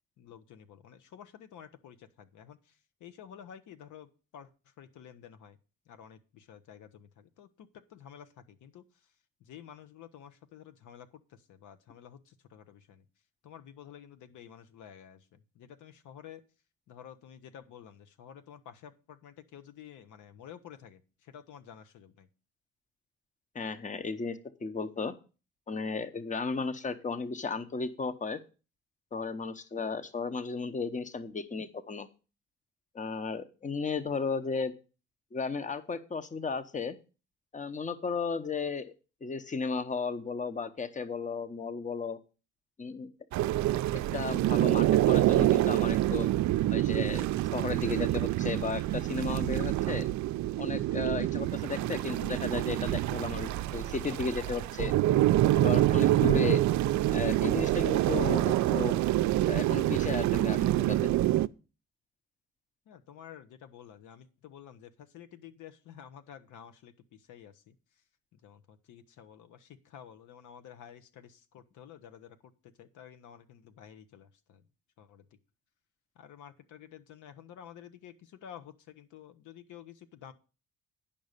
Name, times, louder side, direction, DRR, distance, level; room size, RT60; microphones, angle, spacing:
voice 1, 0.2-5.6 5.9-9.1 9.4-13.0 13.4-16.4 16.9-22.3 62.9-67.8 68.3-72.5 72.8-74.7 75.0-75.2 76.1-80.3, left 9 dB, 80° left, 11 dB, 1.0 m, -51 dB
voice 2, 23.5-25.1 25.7-28.4 29.1-32.1 32.9-34.7 35.3-37.0 37.5-38.9 39.2-42.2 42.8-43.1 44.1-46.3 46.7-47.3 47.5-50.1 50.6-54.9 55.6-56.6 57.1-59.0 59.5-61.1, left 4 dB, 25° left, 12 dB, 0.9 m, -34 dB
sound 1, 43.3-61.5, right 15 dB, 70° right, 0.5 m, -26 dB
10.0 x 5.4 x 6.6 m, 0.34 s
cardioid pair, 90°, 30 cm